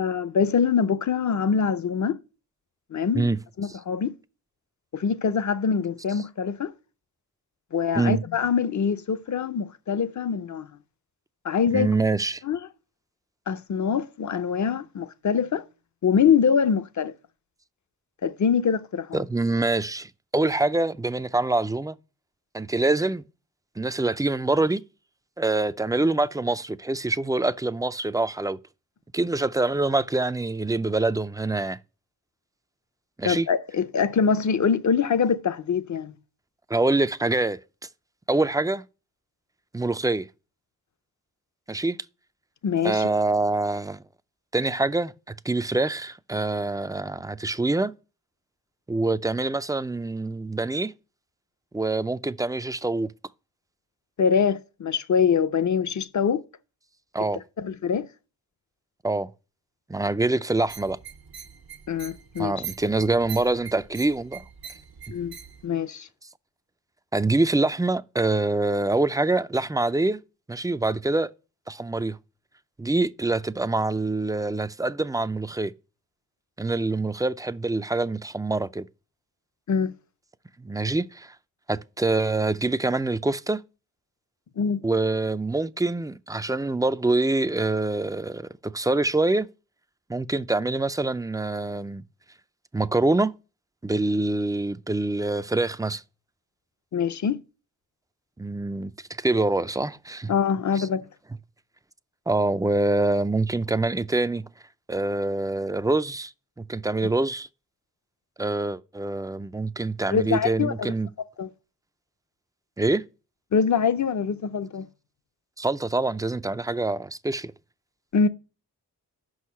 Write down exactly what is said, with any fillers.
باسل انا بكره عامله عزومه. تمام، امم عزومه صحابي وفي كذا حد من جنسيه مختلفه، وعايزه امم بقى اعمل ايه سفره مختلفه من نوعها، وعايزه يكون ماشي. فيها اصناف وانواع مختلفه ومن دول مختلفه. تديني كده اقتراحات. طب ماشي، اول حاجه بما انك عامله عزومه، انت لازم الناس اللي هتيجي من بره دي آه تعملوا لهم اكل مصري بحيث يشوفوا الاكل المصري بقى وحلاوته. اكيد مش هتعملوا لهم اكل يعني يليق ببلدهم هنا يعني. طب ماشي، اكل مصري، قولي قولي حاجه بالتحديد يعني. هقول لك حاجات. اول حاجه ملوخيه. ماشي. ماشي. آه... تاني حاجه هتجيبي فراخ، آه... هتشويها وتعملي مثلا بانيه، وممكن تعملي شيش طاووق. فراخ مشويه وبانيه وشيش طاووق، اه التلاته بالفراخ. اه ما انا هجيلك في اللحمه بقى. امم ما ماشي. انت الناس جايه من بره لازم تاكليهم بقى. امم ماشي. هتجيبي في اللحمه آه... اول حاجه لحمه عاديه، ماشي، وبعد كده تحمريها. دي اللي هتبقى مع ال... اللي هتتقدم مع الملوخيه، لان الملوخيه بتحب الحاجه المتحمره كده. امم ماشي. هت... هتجيبي كمان الكفته، امم وممكن عشان برضو ايه آه... تكسري شويه، ممكن تعملي مثلا آه... مكرونه بال... بالفراخ مثلا. ماشي. مم، انت بتكتبي ورايا صح؟ اه قاعده بكتب. اه، وممكن كمان ايه تاني، آه الرز، ممكن تعملي رز. آه آه ممكن رز تعملي ايه عادي تاني، ولا رز ممكن خلطه؟ ايه. رز عادي ولا رز خلطه؟ خلطة طبعا، انت لازم تعملي حاجة سبيشال. امم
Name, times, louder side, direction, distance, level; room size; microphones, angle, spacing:
voice 1, 0.0-2.2 2.9-4.2 4.9-6.7 7.7-10.7 11.4-11.9 12.4-12.6 13.5-15.6 16.0-17.1 18.2-19.2 33.2-36.1 42.6-43.1 54.2-56.4 57.6-58.1 61.9-62.5 65.1-65.4 65.6-66.1 79.7-79.9 84.6-84.8 96.9-97.4 100.3-101.0 110.1-110.9 111.4-111.5 113.5-114.9 118.1-118.3, left 6 dB, 50° left, 0.6 m, -24 dB
voice 2, 11.7-12.4 19.1-22.0 22.5-23.2 23.8-24.8 25.4-28.6 29.1-31.8 33.2-33.5 36.7-37.6 38.3-38.8 39.7-40.3 41.7-42.0 42.8-44.0 44.5-47.9 48.9-50.9 51.7-53.1 57.1-57.4 59.0-59.3 59.9-61.0 62.4-64.4 67.1-70.2 70.5-71.3 71.7-72.2 72.8-75.7 76.6-78.9 80.6-81.3 81.7-83.6 84.8-89.5 90.1-92.0 92.7-93.3 93.8-96.0 98.4-98.9 99.2-100.3 100.8-100.9 102.3-104.4 104.9-106.3 106.6-107.5 108.4-111.1 112.8-113.0 115.6-117.5, right 2 dB, 10° right, 0.3 m, -25 dB
sound 1, 60.5-65.7, right 8 dB, 70° right, 0.9 m, -42 dB
6.4 x 5.6 x 5.6 m
cardioid pair, 65°, 38 cm